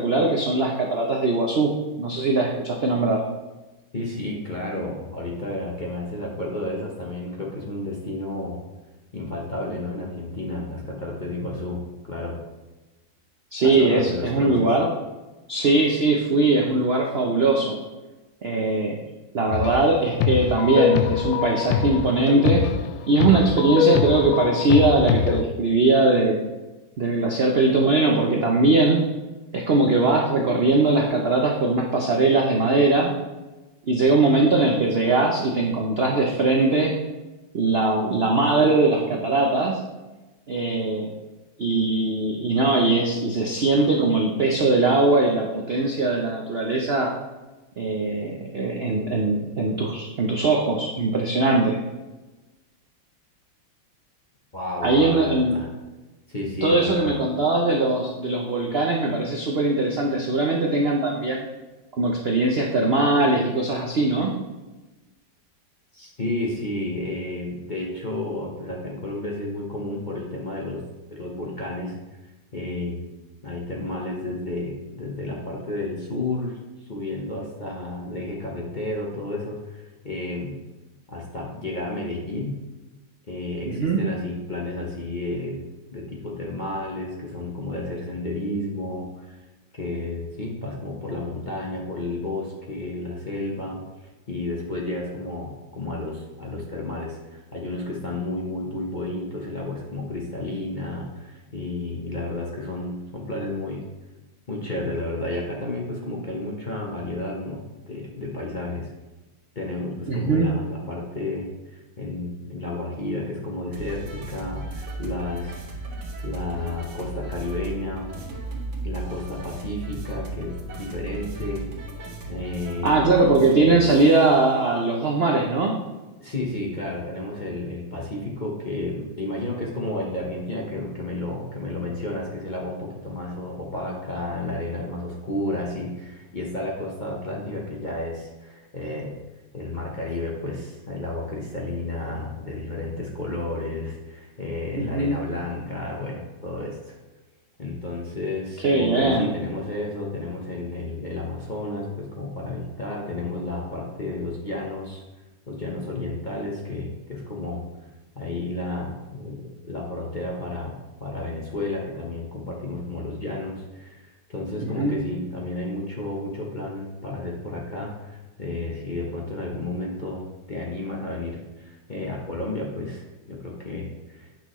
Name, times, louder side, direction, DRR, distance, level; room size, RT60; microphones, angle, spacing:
voice 1, 0.0-1.7 2.0-3.2 13.5-14.9 15.5-17.8 18.4-19.0 19.3-22.7 23.1-26.4 27.0-29.1 29.5-33.1 33.8-37.0 37.5-39.8 40.5-41.1 41.6-47.1 47.8-51.8 54.8-55.5 56.6-61.5 62.0-64.4 83.6-84.0 110.1-110.5 122.8-125.8 144.7-145.2 148.6-149.3 164.6-165.0, right 2 dB, 65° right, 0 dB, 0.6 m, -21 dB
voice 2, 3.9-8.6 9.1-12.4 13.6-14.7 54.5-55.7 56.3-57.2 65.9-70.8 71.1-72.0 72.5-73.0 73.4-76.6 76.9-80.5 81.1-82.6 83.3-85.7 85.9-89.4 89.7-93.8 94.3-103.8 104.5-108.9 109.5-115.9 116.2-118.1 118.8-121.7 122.3-123.0 126.2-139.2 139.5-146.8 147.6-155.0 155.5-157.6 158.1-170.2 170.5-174.4, left 2 dB, 35° left, -3 dB, 0.8 m, -31 dB
sound 1, 19.5-19.9 20.2-25.4, left 9 dB, 80° left, 1.3 m, -23 dB
sound 2, 113.7-124.3, right 2 dB, 85° right, 2.1 m, -35 dB
9.0 x 5.7 x 3.1 m, 1.1 s
omnidirectional pair, 2.0 m